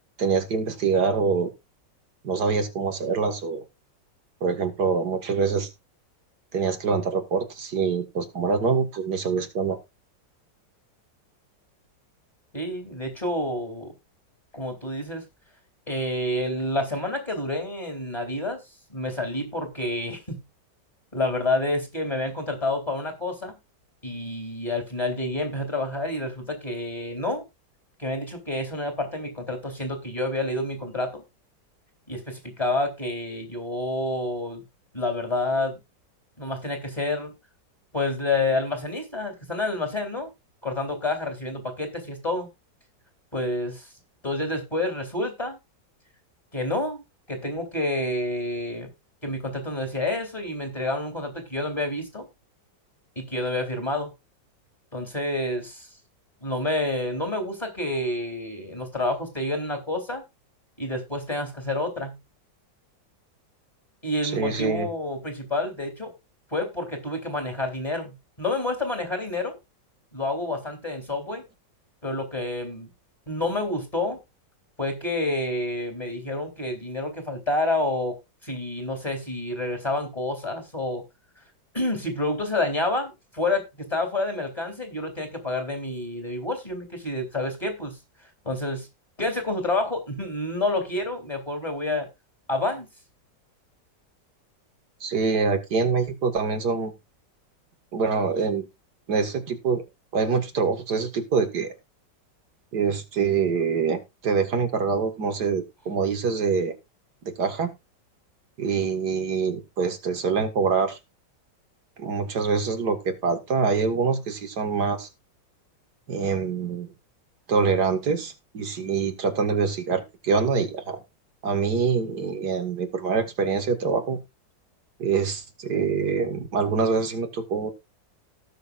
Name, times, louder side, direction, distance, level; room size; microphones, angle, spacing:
voice 1, 0.2-1.5 2.2-3.6 4.4-5.7 6.5-9.8 64.2-64.9 95.0-96.9 97.9-98.6 99.1-99.8 100.1-101.7 102.7-106.7 107.3-107.7 108.6-111.0 112.0-115.1 116.1-116.9 117.5-121.0 121.4-124.2 125.0-127.7, right 5 dB, 65° right, 2.3 m, -25 dB
voice 2, 12.5-13.9 14.5-15.2 15.9-18.6 18.9-20.4 21.1-23.6 24.0-27.4 28.0-31.2 32.1-34.6 34.9-35.8 36.4-37.3 37.9-40.3 40.6-42.5 43.3-43.9 44.2-45.6 46.5-47.0 47.3-48.9 49.2-52.3 53.1-54.1 54.9-55.9 56.4-60.2 60.8-62.2 64.0-66.1 66.5-69.6 70.1-71.4 72.0-72.9 73.3-74.2 74.8-78.2 78.4-81.0 81.7-88.0 88.4-88.9 89.2-92.1 92.5-92.9, left 2 dB, 20° left, 3.3 m, -28 dB
18.5 x 6.7 x 2.5 m
omnidirectional pair, 1.9 m